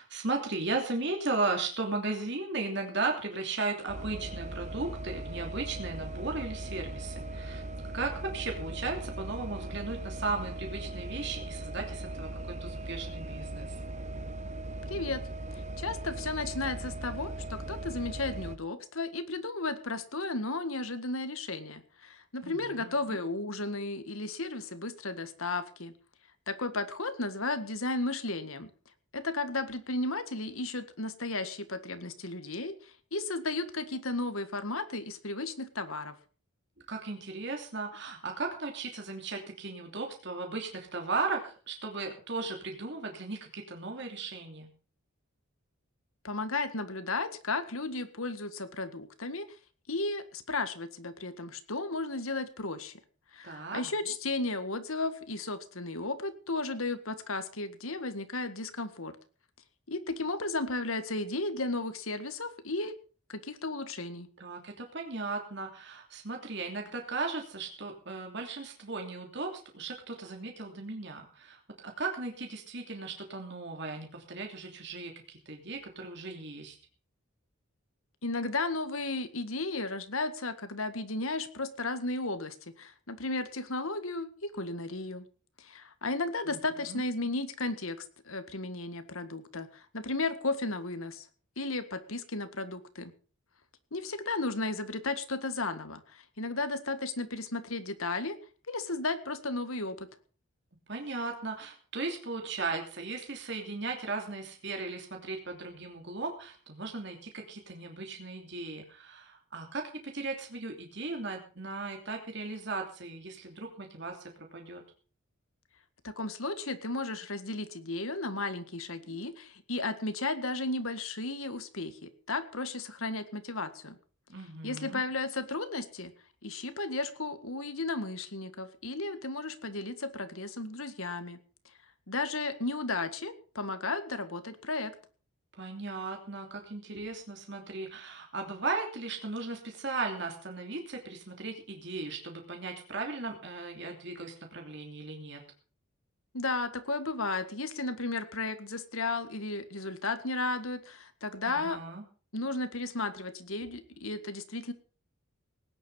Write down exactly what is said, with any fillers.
Смотри, я заметила, что магазины иногда превращают обычные продукты в необычные наборы или сервисы. Как вообще получается по-новому взглянуть на самые привычные вещи и создать из этого какой-то успешный бизнес? Привет! Часто все начинается с того, что кто-то замечает неудобства и придумывает простое, но неожиданное решение. Например, Мгм. готовые ужины или сервисы быстрой доставки. Такой подход называют дизайн мышлением. Это когда предприниматели ищут настоящие потребности людей и создают какие-то новые форматы из привычных товаров. Как интересно. А как научиться замечать такие неудобства в обычных товарах, чтобы тоже придумывать для них какие-то новые решения? Помогает наблюдать, как люди пользуются продуктами и спрашивать себя при этом, что можно сделать проще. А Так. еще чтение отзывов и собственный опыт тоже дают подсказки, где возникает дискомфорт. И таким образом появляются идеи для новых сервисов и каких-то улучшений. Так, это понятно. Смотри, а иногда кажется, что э, большинство неудобств уже кто-то заметил до меня. Вот, а как найти действительно что-то новое, а не повторять уже чужие какие-то идеи, которые уже есть? Иногда новые идеи рождаются, когда объединяешь просто разные области, например, технологию и кулинарию. А иногда Мгм. достаточно изменить контекст э, применения продукта, например, кофе на вынос или подписки на продукты. Не всегда нужно изобретать что-то заново. Иногда достаточно пересмотреть детали или создать просто новый опыт. Понятно. То есть получается, если соединять разные сферы или смотреть под другим углом, то можно найти какие-то необычные идеи. А как не потерять свою идею на, на этапе реализации, если вдруг мотивация пропадет? В таком случае ты можешь разделить идею на маленькие шаги и отмечать даже небольшие успехи. Так проще сохранять мотивацию. Если Мгм. появляются трудности, ищи поддержку у единомышленников или ты можешь поделиться прогрессом с друзьями. Даже неудачи помогают доработать проект. Понятно, как интересно, смотри. А бывает ли, что нужно специально остановиться и пересмотреть идеи, чтобы понять, в правильном э, я двигаюсь направлении или нет? Да, такое бывает. Если, например, проект застрял или результат не радует, тогда Ага. нужно пересматривать идею, и это действительно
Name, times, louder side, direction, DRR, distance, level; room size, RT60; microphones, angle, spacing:
voice 1, 0.0-7.6 7.9-13.7 22.4-23.2 36.9-44.7 53.4-53.8 64.4-76.8 86.5-87.0 100.9-114.8 119.0-119.2 124.3-125.0 135.6-145.4 151.5-152.0, right 3 dB, 55° right, 2 dB, 2.9 m, -36 dB
sound 1, 3.9-18.6, right 2 dB, 30° right, 1.1 m, -39 dB
voice 2, 14.9-15.2 15.5-25.9 26.5-28.7 29.1-36.1 46.2-49.5 49.9-52.9 53.3-59.1 59.9-63.0 63.3-64.3 78.2-85.2 85.6-91.3 91.6-93.1 93.9-98.4 98.7-100.1 116.0-124.0 124.6-126.1 126.4-131.4 132.1-134.9 146.3-151.8 152.3-154.7, left 3 dB, 75° left, 11 dB, 1.8 m, -34 dB
18.5 x 10.0 x 5.5 m, 0.39 s
head